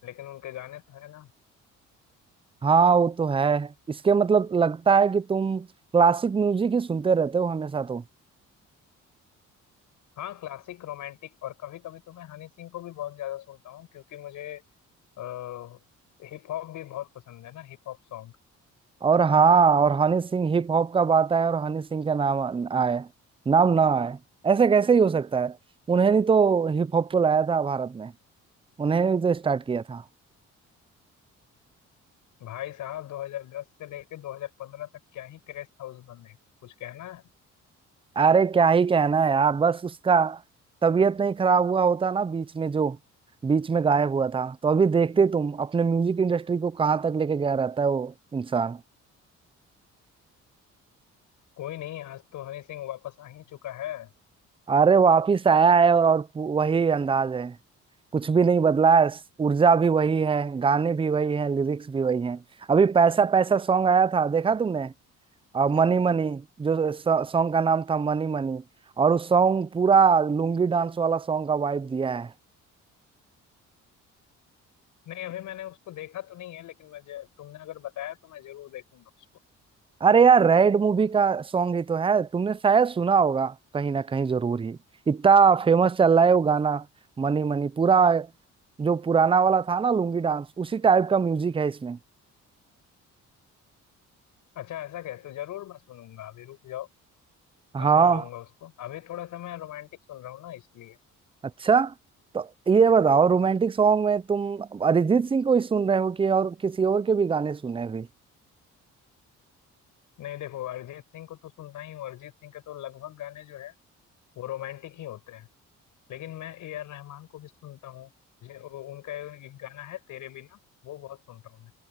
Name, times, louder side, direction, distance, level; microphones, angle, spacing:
voice 1, 0.0-1.3 10.2-14.6 15.2-15.8 16.2-18.3 32.4-36.4 36.6-37.2 51.6-54.1 75.1-79.1 94.5-96.9 97.8-101.0 110.2-113.7 114.3-115.5 116.1-118.1 118.4-121.7, left 13 dB, 80° left, 6.2 m, -39 dB
voice 2, 2.6-5.7 5.9-8.0 19.0-23.1 23.5-24.2 24.4-25.6 25.9-28.1 28.8-30.0 38.2-40.4 40.8-43.0 43.4-48.8 54.7-57.5 58.1-62.4 62.7-64.9 65.5-68.6 69.0-72.3 80.0-84.8 85.1-86.8 87.2-88.3 88.8-92.0 97.7-98.2 101.6-101.9 102.3-108.1, right 5 dB, 20° right, 0.5 m, -22 dB
cardioid pair, 90°, 30 cm